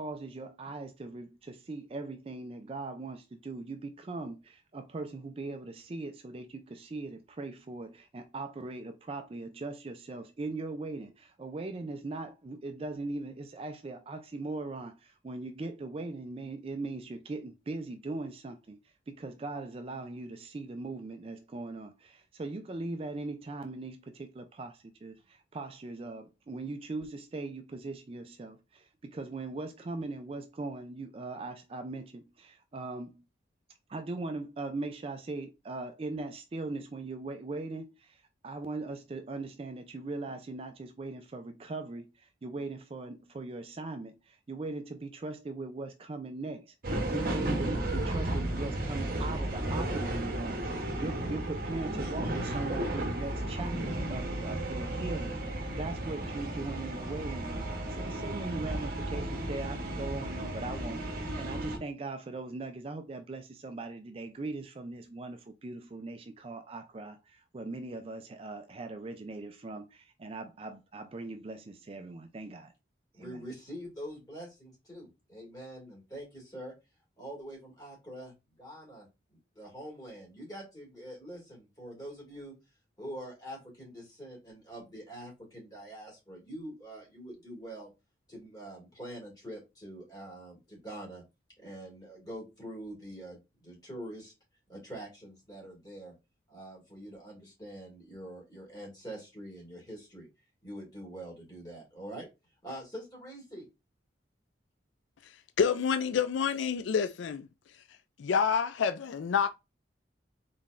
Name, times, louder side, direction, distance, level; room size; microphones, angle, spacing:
voice 1, 0.0-18.8 19.1-33.2 33.9-72.7 73.2-73.4, right 3 dB, 30° right, 0.3 m, -40 dB
sound 1, 46.8-61.8, right 1 dB, 50° right, 0.9 m, -34 dB
voice 2, 73.1-76.7 77.2-82.6 83.0-87.9 88.3-91.2 91.6-94.3 94.7-96.1 96.5-100.3 100.6-102.3 102.6-103.7, right 1 dB, 20° left, 2.1 m, -45 dB
voice 3, 105.6-107.5 108.2-109.5, left 6 dB, 80° left, 0.4 m, -28 dB
4.1 x 3.9 x 2.4 m
head